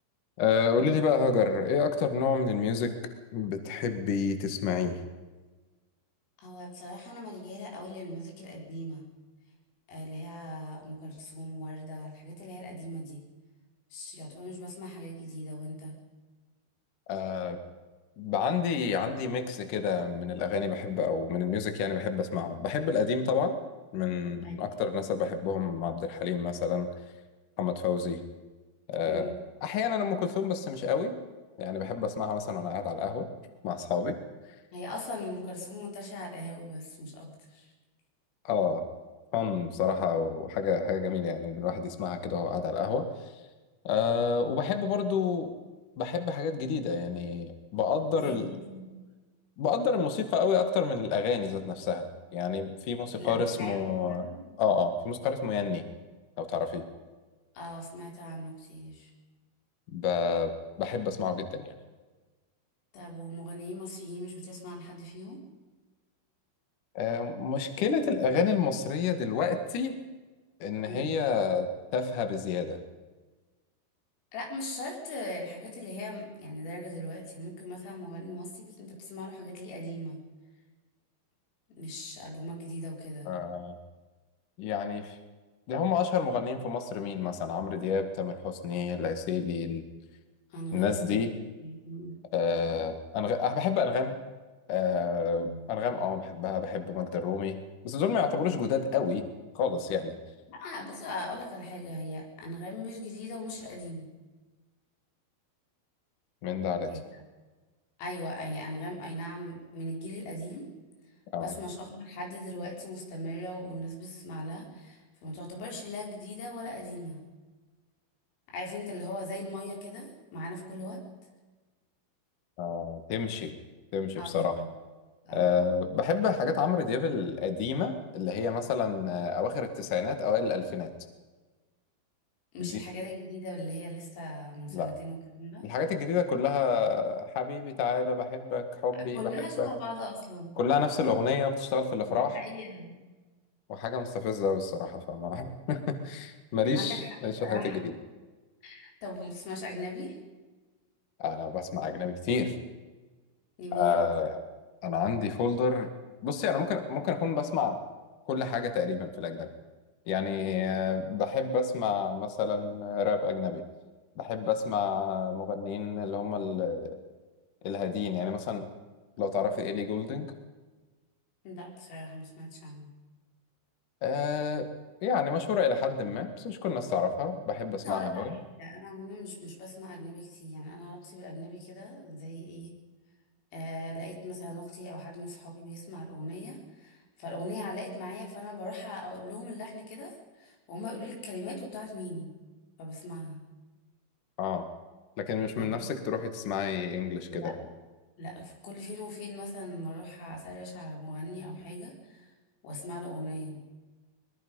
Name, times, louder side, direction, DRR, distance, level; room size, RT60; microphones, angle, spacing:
voice 1, 0.4-2.9 3.3-5.0 17.1-17.6 18.2-23.6 23.9-26.9 27.6-28.2 28.9-29.3 29.6-31.2 31.6-33.3 33.6-34.2 38.4-38.8 39.3-43.0 43.8-45.5 46.0-48.5 49.6-54.2 54.6-55.8 56.4-56.8 59.9-60.5 60.8-61.7 67.0-70.0 70.6-72.8 83.3-83.8 84.6-85.2 85.7-89.8 90.7-91.3 92.3-94.2 94.7-99.3 99.5-100.2 106.4-106.9 111.3-111.5 122.6-123.5 123.9-124.5 125.3-130.9 132.6-132.8 134.7-134.9 135.6-139.3 139.6-139.7 140.6-142.4 143.7-147.8 151.2-152.5 153.7-154.4 154.8-155.9 156.2-157.8 158.3-159.5 160.1-163.6 164.2-167.0 167.6-168.7 169.2-170.3 174.0-174.7 175.0-178.2 194.4-194.7 195.2-197.6, left 6 dB, 55° left, 7 dB, 2.6 m, -29 dB
voice 2, 6.4-9.0 9.9-13.2 13.9-16.0 24.4-24.8 29.0-29.3 34.7-37.7 48.1-48.9 53.2-54.8 57.6-59.1 62.9-65.4 70.9-71.1 74.3-80.2 81.7-83.3 90.5-91.3 91.6-92.2 95.4-95.7 100.5-104.1 106.9-107.0 108.0-110.7 111.4-117.2 118.5-121.0 124.2-124.7 125.3-125.5 132.5-135.7 139.1-140.6 142.0-143.0 146.7-147.8 148.6-150.2 153.6-154.1 160.4-160.6 171.5-172.9 177.8-182.8 183.5-192.3 192.8-193.4 195.6-195.9 197.3-197.6 198.2-202.3 202.6-203.6, left 1 dB, 85° left, 0 dB, 7.1 m, -39 dB
23.5 x 22.0 x 5.5 m, 1.3 s
omnidirectional pair, 5.7 m